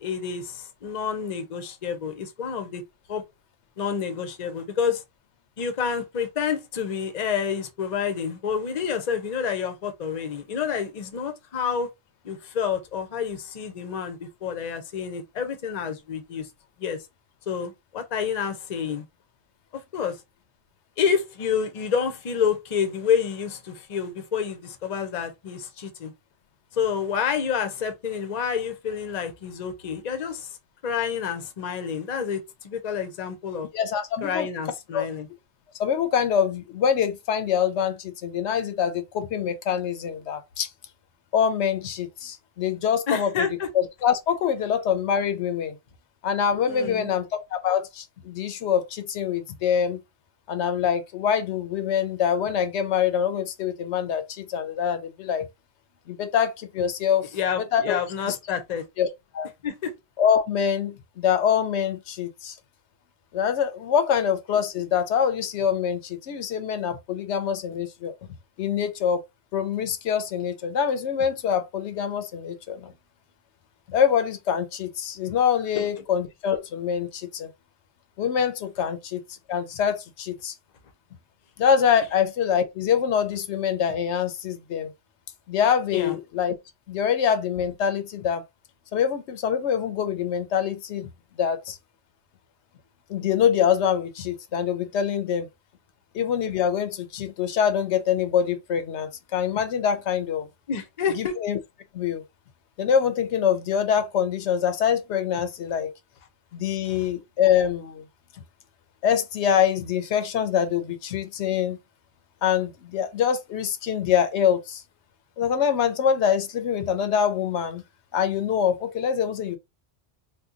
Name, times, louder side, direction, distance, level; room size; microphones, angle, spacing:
voice 1, 0.0-2.8 3.1-3.2 3.8-5.0 5.6-11.9 12.2-16.5 16.8-17.0 17.5-19.0 19.7-20.2 21.0-26.1 26.7-30.6 30.8-33.7 34.2-35.3 43.1-43.7 46.7-47.1 57.3-58.8 59.6-59.9 75.8-75.9 85.9-86.1 100.7-101.4 107.0-107.1, left 7 dB, 45° left, 0.6 m, -28 dB
voice 2, 33.7-34.5 34.9-35.0 35.8-40.7 41.3-43.5 43.7-45.8 46.2-50.0 50.5-55.5 56.1-57.3 57.7-58.0 58.3-58.4 59.0-59.1 59.3-59.5 60.2-62.6 63.3-68.1 68.6-69.2 69.5-72.9 73.9-77.5 78.2-79.2 79.5-80.5 81.6-84.9 85.5-86.5 86.9-88.4 88.9-91.1 91.4-91.8 93.1-95.5 96.1-100.5 101.1-101.6 101.9-102.2 102.8-105.9 106.5-108.0 109.0-111.8 112.4-114.8 115.4-117.8 118.1-119.6, left 8 dB, 85° left, 0.9 m, -24 dB
2.8 x 2.2 x 3.6 m
omnidirectional pair, 1.1 m